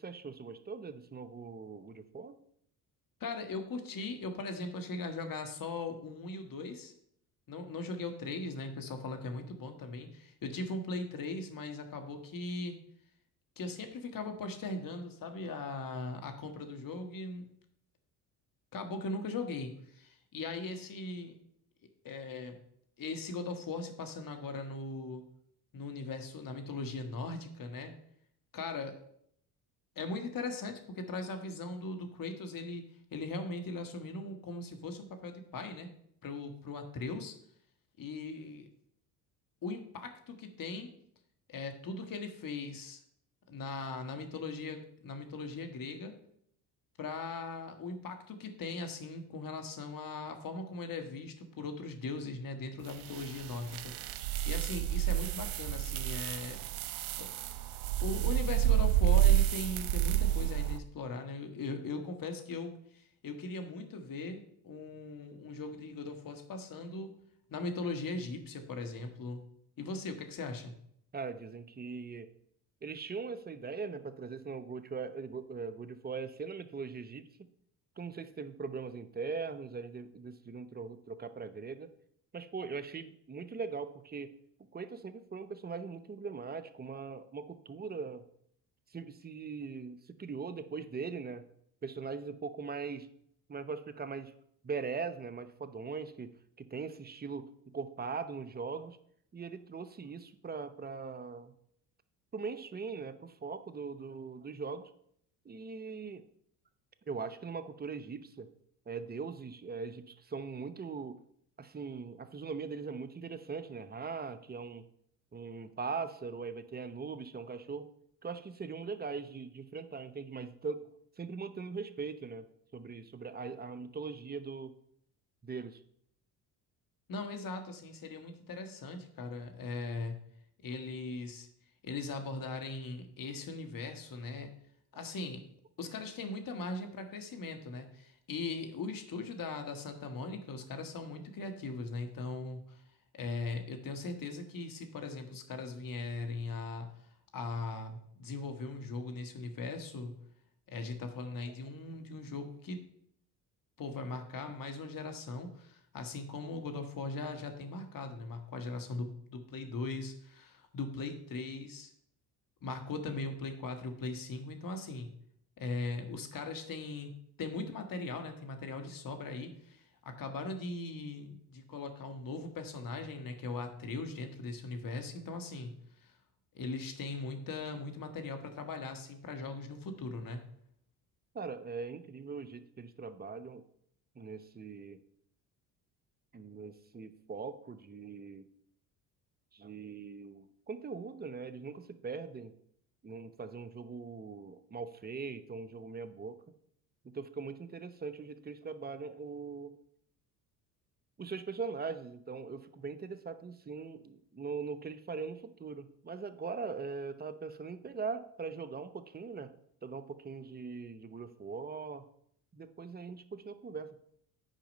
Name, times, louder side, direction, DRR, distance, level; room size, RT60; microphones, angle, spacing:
voice 1, 0.0-2.4 71.1-72.3 72.8-77.3 78.0-81.9 82.3-84.3 84.7-88.2 88.9-91.4 91.8-93.1 93.5-94.3 94.6-96.3 96.6-99.0 99.3-101.5 102.3-104.9 105.4-106.2 107.1-108.5 108.9-111.2 111.6-114.9 115.3-117.9 118.2-120.9 121.2-122.5 122.7-124.7 125.4-125.8 181.3-183.6 184.1-185.0 186.3-188.5 189.5-192.5 193.0-196.4 197.0-199.8 201.2-209.5 209.8-212.1 212.5-214.0, right 5 dB, 20° right, 11 dB, 0.8 m, -41 dB
voice 2, 3.2-6.9 7.5-12.8 13.6-17.5 18.7-21.4 22.0-22.6 23.0-25.2 25.7-27.9 28.5-29.0 29.9-32.8 33.1-35.9 36.2-37.3 38.0-38.7 39.6-40.9 41.5-43.0 43.5-46.1 47.0-56.6 57.2-57.3 58.0-67.2 67.5-69.4 69.8-70.7 127.1-130.2 130.6-131.5 131.8-134.5 134.9-135.4 135.8-142.8 143.1-146.9 147.3-150.2 150.7-152.8 153.8-161.9 162.6-165.1 165.6-167.1 167.4-175.7 176.0-176.1 176.5-180.4, left 3 dB, 40° left, 6 dB, 1.7 m, -39 dB
sound 1, 52.9-60.8, right 12 dB, 65° right, 0.8 m, -29 dB
9.0 x 4.9 x 5.3 m, 0.69 s
hypercardioid pair, 60°, 49 cm